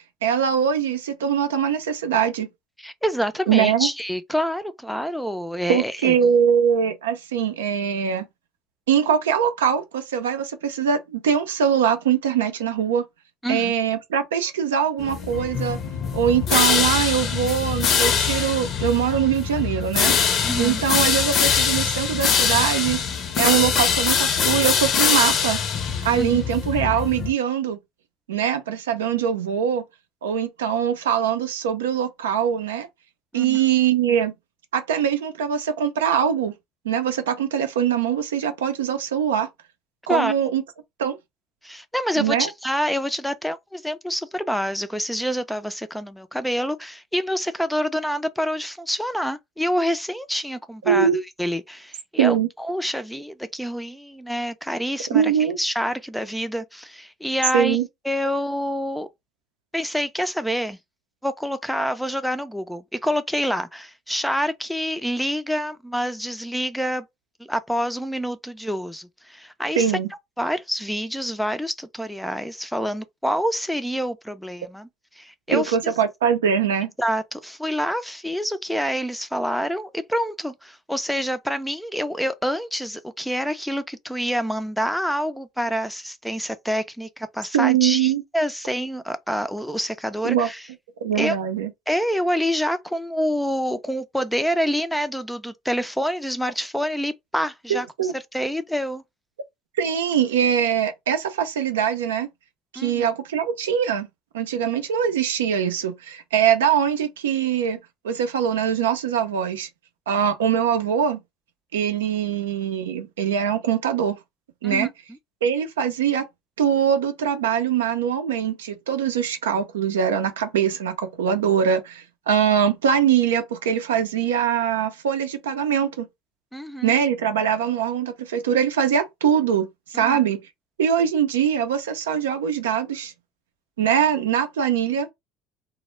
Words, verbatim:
Ela hoje se tornou até uma necessidade, né. Exatamente, claro, claro, eh Porque, assim, eh, em qualquer local que você vai, você precisa ter um celular com internet na rua, Uhum. eh, pra pesquisar alguma coisa, ou então: "Ah, eu vou eu tiro" eu moro no Rio de Janeiro, né, Uhum. então às vezes eu preciso ir no centro da cidade, é um local que eu nunca fui, eu tô com um mapa, ali em Uhum. tempo real me guiando, né, pra saber onde eu vou, ou então falando sobre o local, né. Uhum. E até mesmo pra você comprar algo, né, você tá com o telefone na mão, você já pode usar o celular Claro. como um cartão, Não, mas eu vou te né. dar eu vou te dar até um exemplo super básico, esses dias eu estava secando o meu cabelo, e meu secador do nada parou de funcionar, e eu recém tinha comprado Uhum. ele, e eu: Sim. "Puxa vida, que ruim, né", caríssimo, era Uhum. aqueles Shark da vida. E aí Sim. eu pensei: "Quer saber? Vou colocar vou jogar no Google", e coloquei lá: "Shark liga, mas desliga após um minuto de uso". Aí Sim. saíram vários vídeos, vários tutoriais falando qual seria o problema, E eu o que você fiz pode fazer, né. exato, fui lá, fiz o que a eles falaram e pronto. Ou seja, pra mim, eu eu antes, o que era aquilo que tu ia mandar algo para assistência técnica, passar Sim. dias sem a a o o secador, É eu verdade. é, eu ali já com o com o poder ali, né, do do do telefone, do smartphone ali, pá, já Isso. consertei e deu. Sim, eh, essa facilidade, né, que é Uhum. algo que não tinha, antigamente não existia isso. Eh, da onde que você falou, né, dos nossos avós. Hã, o meu avô, ele ele era um contador, né, Uhum. ele fazia todo o trabalho manualmente, todos os cálculos eram na cabeça, na calculadora, hã, planilha, porque ele fazia folhas de pagamento, Uhum. né, ele trabalhava no órgão da prefeitura, ele fazia tudo, Uhum. sabe. E hoje em dia você só joga os dados, né, na planilha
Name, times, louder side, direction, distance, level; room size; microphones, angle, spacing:
voice 1, 0.2-2.5 3.5-3.9 5.7-8.3 8.9-13.0 13.5-15.8 16.1-20.1 20.6-23.0 23.4-25.6 26.0-27.8 28.3-29.8 30.2-32.9 33.3-34.3 34.7-36.5 36.8-39.5 40.1-40.6 41.0-41.2 42.2-42.5 50.9-51.2 52.2-52.5 55.1-55.6 57.5-57.9 69.8-70.1 75.5-76.9 87.5-88.2 90.2-90.5 91.0-91.7 97.7-98.1 99.8-102.3 102.7-104.1 104.3-107.8 108.0-109.7 110.1-111.2 111.7-114.2 114.6-114.9 115.4-116.2 116.6-126.1 126.8-130.4 130.8-133.1 133.8-135.1, right 8 dB, 90° right, 0.4 m, -22 dB
voice 2, 2.8-6.1 13.4-13.7 20.4-20.8 26.1-26.4 33.3-33.6 40.1-40.3 41.6-51.1 51.4-52.4 52.7-55.3 55.6-57.8 58.1-59.1 59.7-60.8 61.2-67.1 67.4-69.9 70.4-74.9 75.2-75.9 77.0-90.6 91.2-91.3 91.9-97.9 98.1-99.0 102.8-103.0 114.6-114.9 126.5-126.9 129.9-130.2, equal, ahead, 0.4 m, -27 dB
sound 1, 15.0-27.3, left 6 dB, 50° left, 0.6 m, -23 dB
2.1 x 2.0 x 3.0 m
hypercardioid pair, 75°, 0 cm